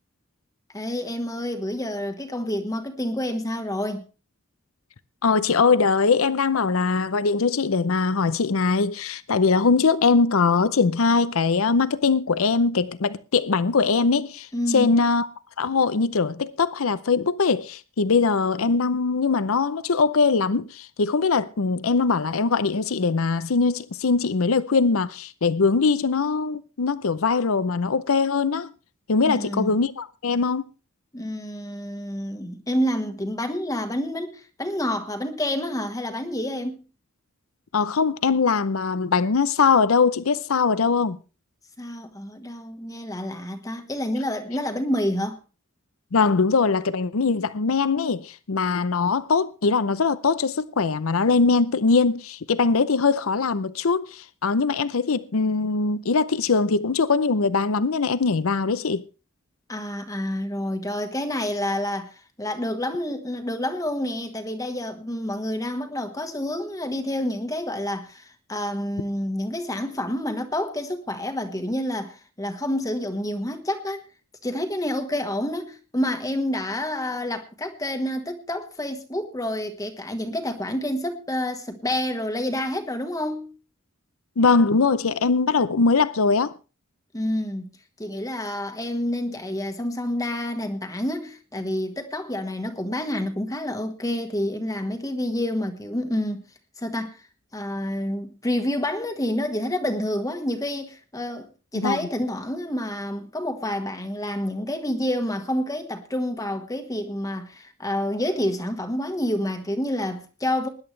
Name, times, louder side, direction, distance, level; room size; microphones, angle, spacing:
voice 1, 0.7-4.0 14.5-14.9 29.2-29.8 31.1-36.8 41.8-45.4 59.7-74.0 74.4-83.5 87.1-87.7 88.0-96.4 96.8-97.3 97.5-110.7, left 1 dB, 15° left, 1.3 m, -28 dB
voice 2, 5.2-15.3 15.6-28.7 29.1-30.7 37.7-41.2 46.1-59.0 84.4-86.5 101.7-102.0, left 4 dB, 85° left, 0.6 m, -21 dB
20.5 x 10.5 x 3.3 m
head